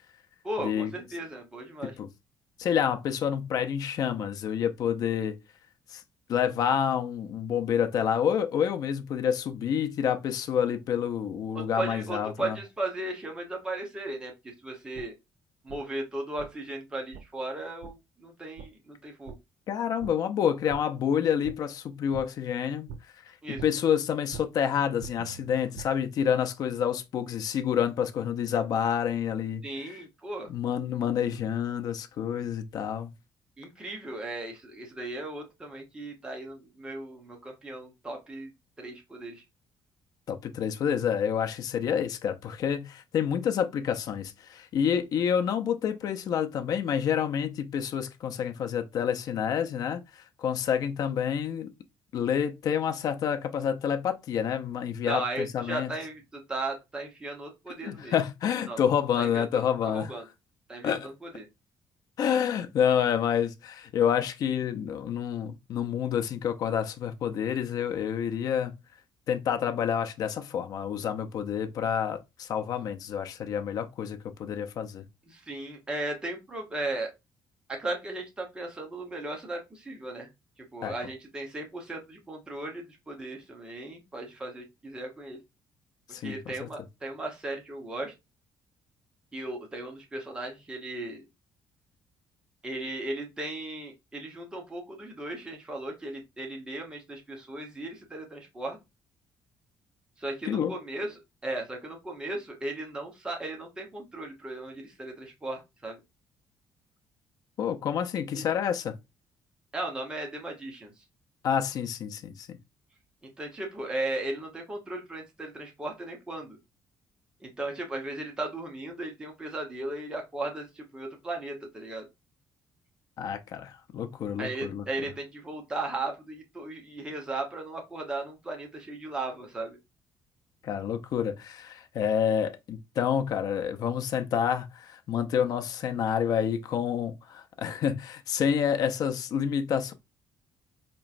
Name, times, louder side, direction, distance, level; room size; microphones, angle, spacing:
voice 1, 0.4-1.9 11.5-15.1 15.6-19.3 23.4-23.6 29.6-30.5 33.6-38.5 38.8-39.4 55.1-58.2 58.7-58.8 59.1-60.3 60.7-61.5 75.3-77.1 77.7-80.3 80.7-85.4 86.2-88.1 89.3-91.2 92.6-98.8 100.2-106.0 108.3-108.4 109.7-110.9 113.2-116.6 117.4-122.0 124.4-129.8, right 2 dB, 10° right, 0.8 m, -36 dB
voice 2, 2.6-5.4 5.9-6.0 6.3-12.6 19.7-22.9 23.3-30.0 30.5-33.1 40.3-51.7 52.1-55.9 57.8-60.1 60.8-61.1 62.2-68.7 69.3-75.0 80.8-80.9 86.1-86.7 100.5-100.7 107.6-109.0 111.4-112.6 123.2-124.8 130.6-139.9, left 8 dB, 55° left, 0.5 m, -28 dB
sound 1, 14.9-15.1 15.7-15.8 16.4-16.5 17.1-17.2 17.8-17.9 18.6-18.7 19.2-19.4 20.0-20.1 20.7-20.8 21.4-21.6 22.1-22.2 22.9-23.0 23.6-23.7 24.3-24.4 25.0-25.9, right 6 dB, 90° right, 0.5 m, -42 dB
4.4 x 3.0 x 2.4 m
cardioid pair, 155°, 8 cm